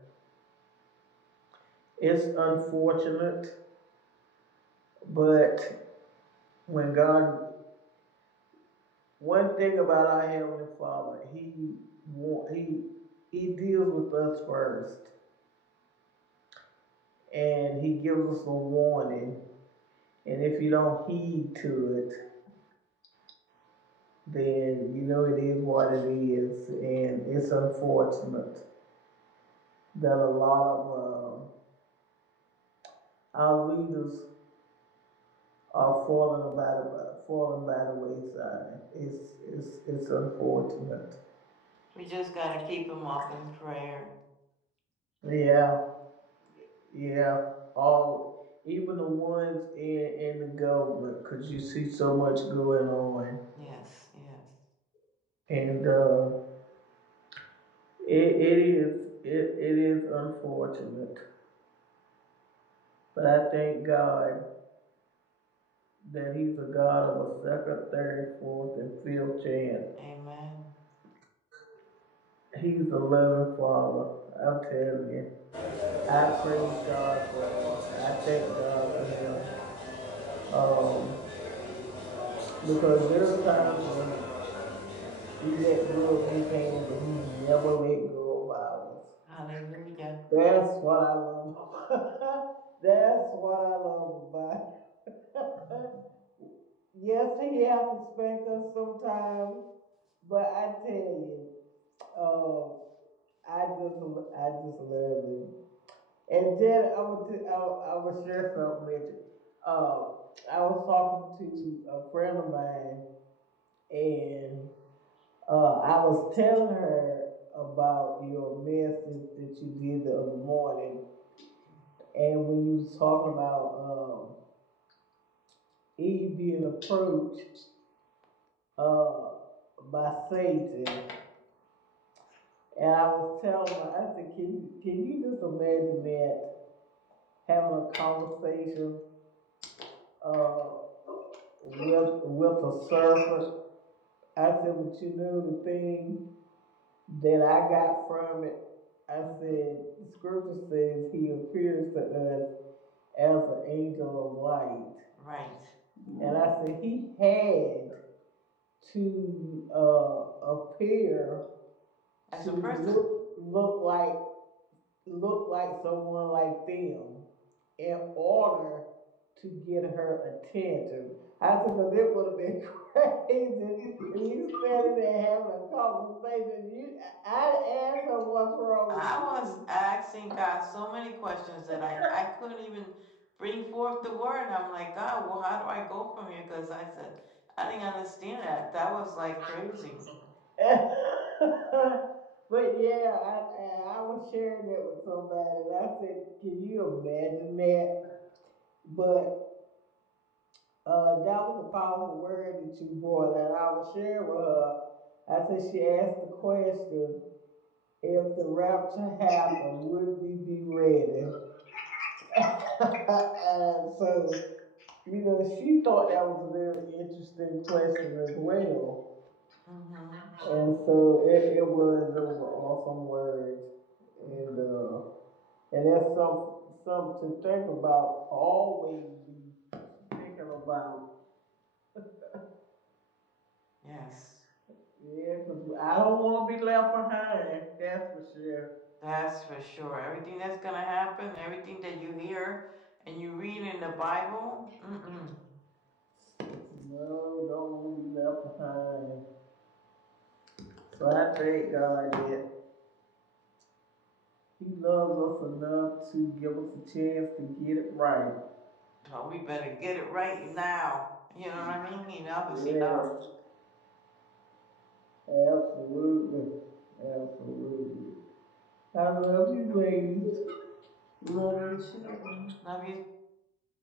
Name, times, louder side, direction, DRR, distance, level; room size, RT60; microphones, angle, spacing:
voice 1, 2.0-3.5 5.0-5.7 6.7-7.4 9.2-11.8 12.0-12.8 13.3-14.8 17.3-19.4 20.3-22.2 24.3-28.5 29.9-31.5 33.3-34.1 35.7-39.1 39.4-41.0 45.2-45.8 46.6-47.4 47.8-48.2 48.6-53.4 55.5-56.4 57.3-57.4 58.0-58.9 59.2-61.3 63.2-64.4 66.0-69.8 71.5-71.8 72.5-75.2 76.1-79.5 80.5-81.2 82.6-84.2 85.4-89.0 89.5-89.6 90.3-92.4 92.8-94.6 95.3-95.9 96.4-96.5 96.9-99.6 100.2-101.5 102.1-102.7 103.4-105.5 106.3-109.0 109.6-110.0 110.4-113.0 113.9-114.7 115.5-117.2 117.5-121.0 122.1-124.3 126.0-127.4 128.8-129.3 129.8-130.9 132.8-136.4 137.5-139.0 140.2-140.8 141.6-143.4 144.4-146.2 147.1-148.5 149.1-152.4 153.1-154.8 156.2-157.9 158.8-161.4 162.4-163.0 163.4-164.1 165.1-167.2 167.8-168.8 169.4-171.1 171.4-173.7 174.1-179.4 182.0-182.1 189.4-189.5 190.6-192.0 192.5-197.9 198.8-199.3 200.9-204.7 205.3-206.1 206.4-207.2 208.0-211.6 212.3-214.4 215.1-218.9 220.1-223.6 224.2-225.0 225.7-226.4 226.9-229.5 230.1-231.0 231.9-232.4 235.0-238.7 246.5-249.2 251.0-252.4 254.6-258.3 261.5-261.7 262.5-263.1 265.3-266.5 266.9-268.1 268.9-270.2 271.6-271.8, right 4 dB, 60° right, 4 dB, 0.5 m, -28 dB
voice 2, 41.9-44.2 53.6-54.4 69.9-70.7 89.3-90.2 127.5-127.6 149.2-149.4 155.2-155.7 162.3-163.0 178.9-190.1 219.7-220.3 224.2-224.4 233.8-234.4 239.0-245.4 259.0-261.1 261.3-263.1 272.6-273.0, equal, ahead, -1 dB, 0.7 m, -36 dB
sound 1, 75.5-87.8, left 2 dB, 25° left, 1.2 m, -37 dB
voice 3, 142.9-143.2 156.0-156.4 173.8-174.1 211.3-211.4 211.7-212.1 212.4-212.5 214.3-214.4 222.1-222.2 270.2-270.3 271.2-272.5, left 3 dB, 90° left, -1 dB, 0.7 m, -37 dB
2.8 x 2.5 x 2.5 m, 0.87 s
cardioid pair, 90°, 20 cm